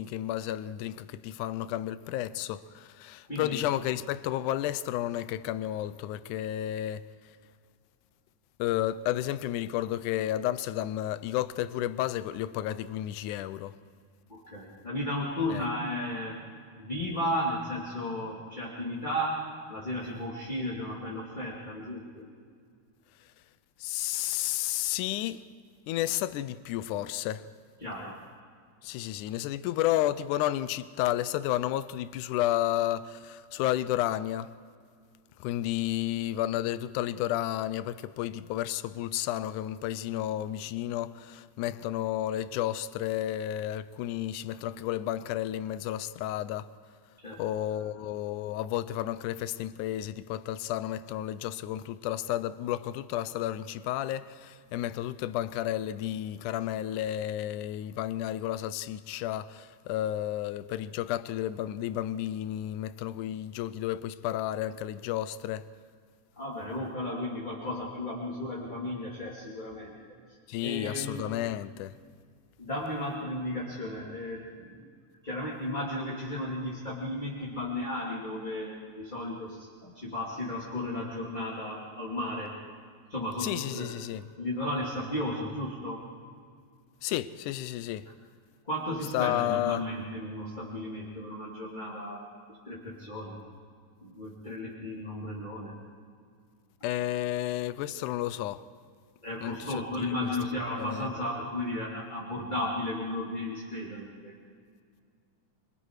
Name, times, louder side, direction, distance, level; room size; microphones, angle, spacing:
voice 1, 0.0-7.1 8.6-13.8 15.5-15.6 23.8-25.4 25.9-27.5 28.8-34.5 35.4-46.7 47.4-65.7 70.5-72.0 83.4-84.2 87.0-88.1 89.1-89.8 96.8-98.6 99.4-100.3 100.8-101.1, left 13 dB, 80° left, 2.1 m, -32 dB
voice 2, 3.3-3.6 14.3-16.4 16.8-19.4 19.7-22.3 27.8-28.2 47.2-47.4 66.4-69.9 70.6-71.2 72.6-74.8 75.2-82.5 83.1-83.9 84.4-86.0 88.7-92.2 92.7-93.4 94.0-95.8 99.2-104.4, left 1 dB, 15° left, 2.6 m, -34 dB
25.5 x 25.5 x 4.8 m
omnidirectional pair, 3.6 m